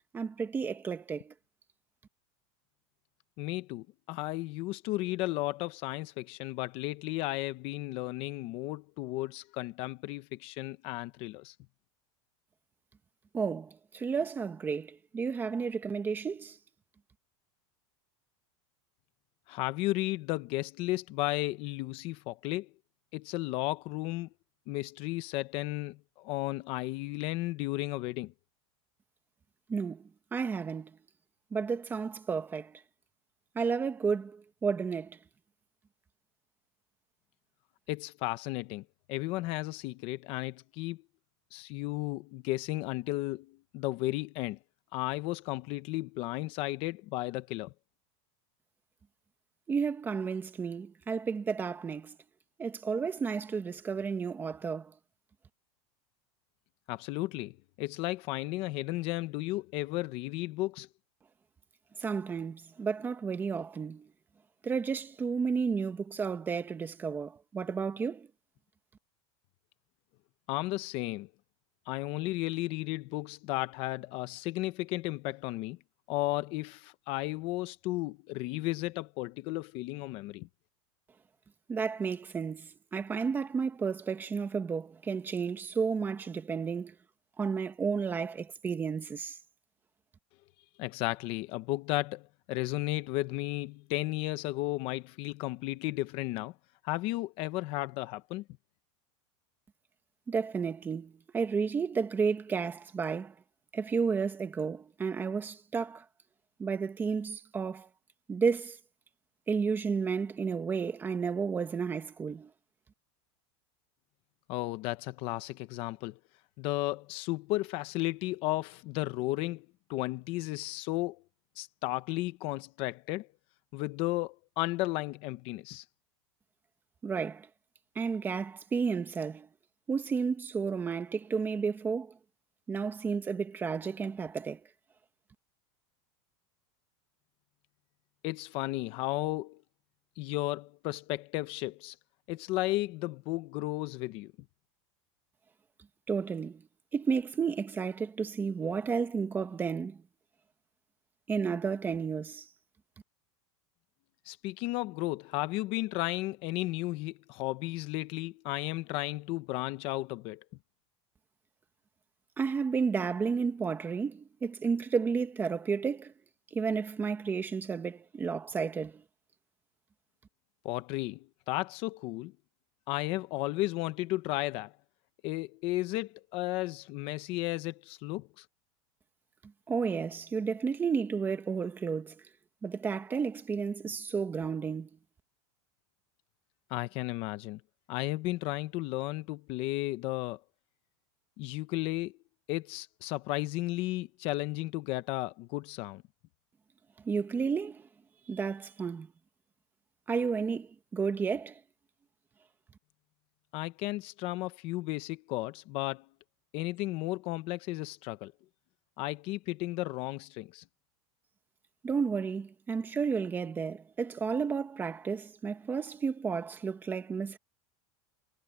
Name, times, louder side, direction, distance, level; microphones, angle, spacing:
voice 1, 0.1-1.3 13.3-16.6 29.7-30.0 30.3-31.0 31.5-32.8 33.5-35.2 49.7-52.2 52.6-54.9 62.0-64.1 64.6-68.3 81.7-86.9 87.4-89.4 100.3-103.3 103.7-106.0 106.6-107.9 108.3-108.8 109.5-112.5 127.0-127.5 127.9-129.5 129.9-132.1 132.7-134.6 146.1-146.6 146.9-150.0 151.3-152.5 162.4-166.1 166.5-169.0 179.7-182.1 182.6-184.9 197.0-197.8 198.3-199.1 200.1-201.6 211.8-217.4, right 5 dB, 15° right, 1.5 m, -32 dB
voice 2, 3.4-11.5 19.5-22.7 23.1-24.3 24.7-28.3 37.9-41.0 41.5-44.6 44.9-47.7 56.9-60.9 70.5-71.3 71.9-75.8 76.1-80.5 90.8-96.5 96.8-98.4 114.5-116.2 116.6-121.2 121.6-123.3 123.7-125.8 138.2-139.6 140.2-142.0 142.3-144.3 154.2-160.4 170.6-172.3 172.9-174.7 175.2-178.5 186.7-187.6 187.9-190.4 191.4-192.1 192.5-196.0 203.5-206.1 206.5-208.3 209.0-210.6, left 19 dB, 40° left, 0.9 m, -34 dB
supercardioid pair, 170°, 15 cm